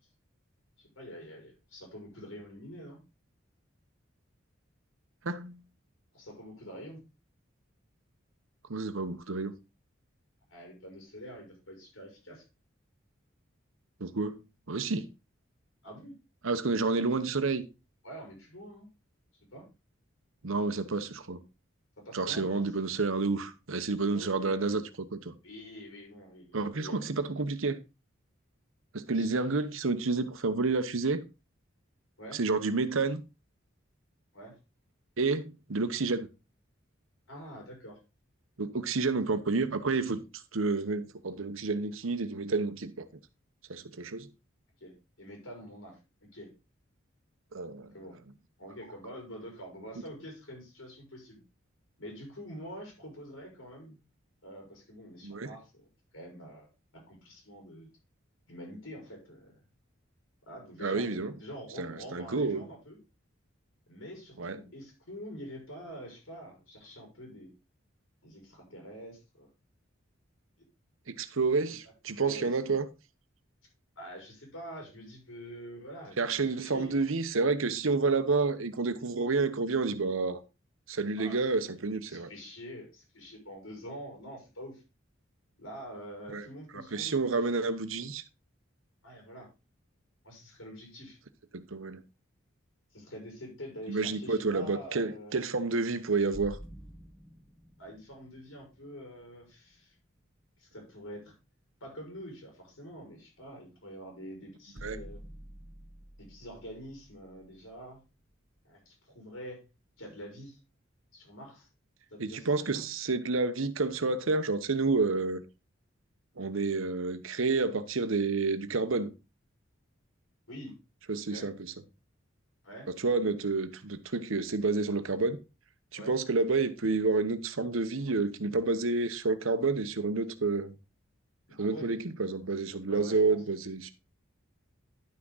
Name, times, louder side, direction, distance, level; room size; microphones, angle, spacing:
voice 1, 0.8-3.0 6.1-7.0 10.5-12.4 15.8-16.1 16.8-17.0 18.0-18.9 19.5-19.6 22.0-22.6 24.1-24.6 25.4-27.1 29.1-29.3 32.2-32.4 34.3-34.5 37.3-38.0 44.8-44.9 45.2-46.0 46.3-46.5 47.9-48.2 48.6-51.4 52.0-54.0 54.4-55.9 56.1-57.9 58.5-59.6 60.5-63.0 63.9-67.5 68.2-69.5 71.6-71.8 72.2-72.5 74.0-76.9 81.2-81.4 82.0-84.8 85.6-87.3 89.0-89.5 90.2-91.2 92.9-95.4 97.8-99.9 100.6-101.3 101.8-105.2 106.2-108.0 108.6-109.7 110.0-110.6 111.1-111.7 112.1-112.8 120.5-120.7 121.3-121.5 122.6-122.9 126.0-126.1 131.5-131.9 132.9-133.4, equal, 85° left, 5.2 m, -46 dB
voice 2, 5.2-5.6 8.7-9.5 14.0-14.4 14.7-15.1 16.4-17.7 20.4-21.4 22.1-25.3 26.5-27.8 28.9-31.2 32.3-33.2 35.2-36.3 38.6-40.2 40.5-43.1 43.7-44.3 47.5-47.9 55.2-55.5 60.8-61.3 61.8-62.6 64.4-64.6 71.1-72.8 76.2-80.4 80.9-82.3 86.3-86.4 86.9-88.2 91.5-92.0 93.9-96.6 104.8-105.0 112.2-115.4 116.4-119.1 121.1-121.5 122.9-125.4 125.9-130.7 131.6-133.9, right 3 dB, 80° right, 1.0 m, -29 dB
sound 1, 96.3-100.1 103.7-103.8 104.7-108.6, right 1 dB, 5° left, 1.4 m, -50 dB
11.0 x 6.1 x 3.9 m
head